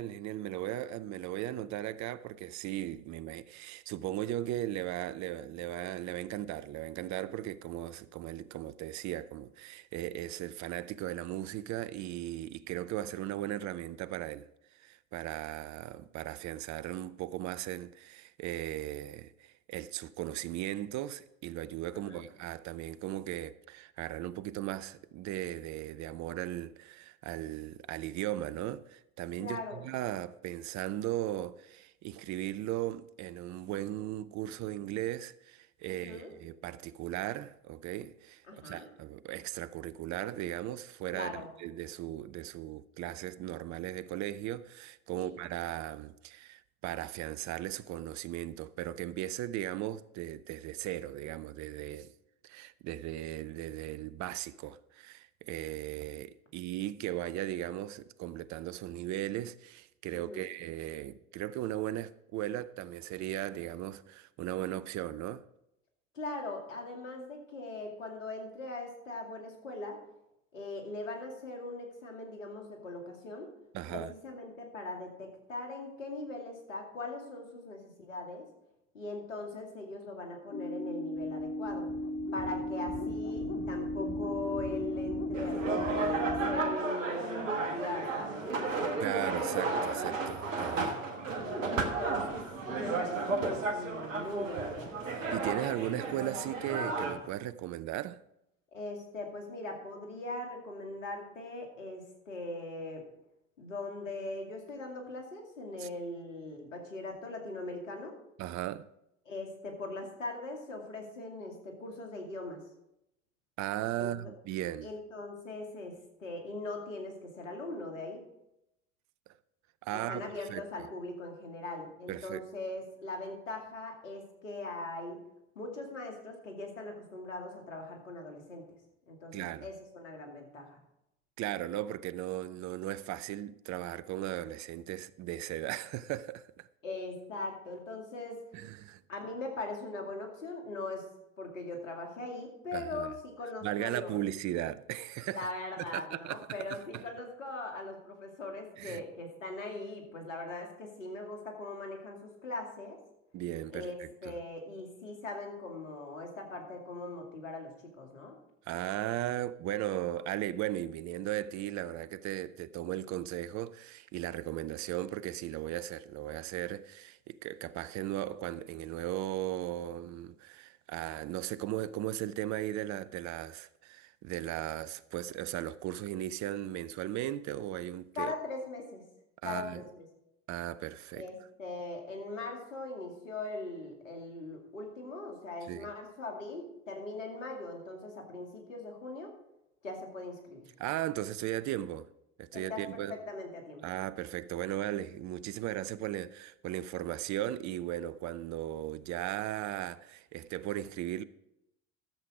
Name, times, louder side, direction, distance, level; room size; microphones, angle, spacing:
voice 1, 0.0-14.5 14.8-52.1 52.4-65.4 73.7-74.1 89.0-91.0 95.3-98.2 105.8-105.9 108.4-108.9 113.6-114.9 119.8-120.6 122.1-122.4 129.3-129.7 131.4-136.7 138.5-139.0 142.7-143.1 143.6-145.5 145.8-147.0 148.8-149.0 153.3-154.4 158.7-178.3 179.4-179.8 180.5-181.2 185.7-185.9 190.8-192.1 192.4-193.2 193.8-201.2, right 13 dB, 50° right, 0.6 m, -37 dB
voice 2, 21.9-22.3 29.4-29.9 35.9-36.3 38.5-38.9 41.1-41.5 45.1-45.4 60.1-60.5 66.1-70.0 70.5-73.5 73.9-78.5 78.9-81.9 82.3-89.1 91.7-94.9 98.7-103.1 103.6-108.2 109.3-112.6 114.0-114.3 114.8-118.2 119.9-125.2 125.6-128.6 129.1-130.8 136.8-138.4 139.1-141.1 141.4-144.2 145.3-153.0 153.7-158.4 178.2-179.0 179.4-180.0 181.1-189.3 189.8-190.6 192.5-193.8, left 2 dB, 85° left, 2.4 m, -41 dB
sound 1, 80.5-86.8, left 1 dB, 40° left, 2.2 m, -35 dB
sound 2, 85.3-97.1, right 3 dB, 90° right, 1.5 m, -33 dB
13.5 x 7.7 x 4.9 m
hypercardioid pair, 70°, 38 cm